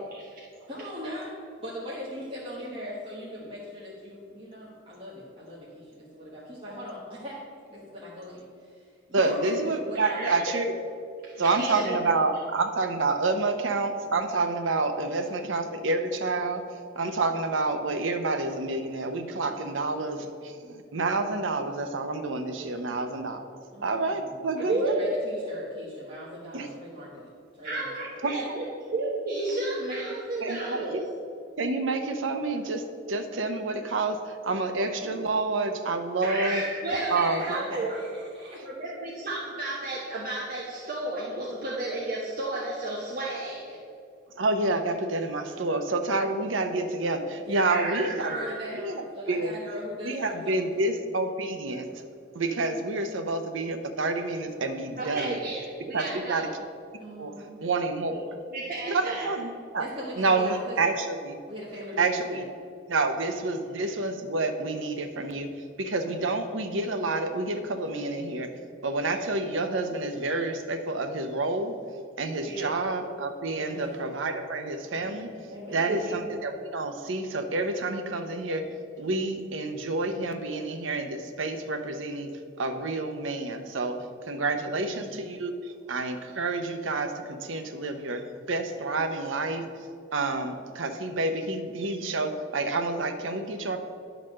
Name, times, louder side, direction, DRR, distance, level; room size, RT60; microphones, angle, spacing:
voice 1, 0.7-7.4 7.7-10.4 15.2-15.4 23.7-27.3 27.6-27.9 36.9-37.8 38.1-38.6 47.4-50.9 57.0-57.6 59.8-60.8 61.4-62.5 73.5-74.1 75.5-75.9, left 1 dB, 30° right, -7 dB, 1.3 m, -40 dB
voice 2, 9.1-10.7 11.4-16.6 17.0-20.2 20.6-23.5 23.8-24.9 26.5-26.7 28.2-28.6 30.4-31.0 31.6-34.2 34.4-36.6 37.1-37.6 44.4-48.4 48.8-49.5 50.0-51.9 52.3-55.4 55.9-56.5 57.2-58.4 58.9-59.9 60.2-61.4 62.0-62.4 62.9-71.8 72.2-75.3 75.7-78.7 79.0-82.3 82.6-89.7 90.1-93.8, right 3 dB, 85° right, 7 dB, 0.7 m, -28 dB
voice 3, 9.9-10.4 11.3-12.0 24.6-25.4 27.6-28.6 28.9-31.1 36.2-37.9 38.6-43.8 47.6-48.5 55.0-56.5 58.1-58.2 58.5-59.3 72.4-72.7 75.0-75.1 75.7-76.1 84.8-85.0, right 2 dB, 50° right, -5 dB, 1.1 m, -32 dB
10.5 x 4.0 x 6.4 m, 2.3 s
head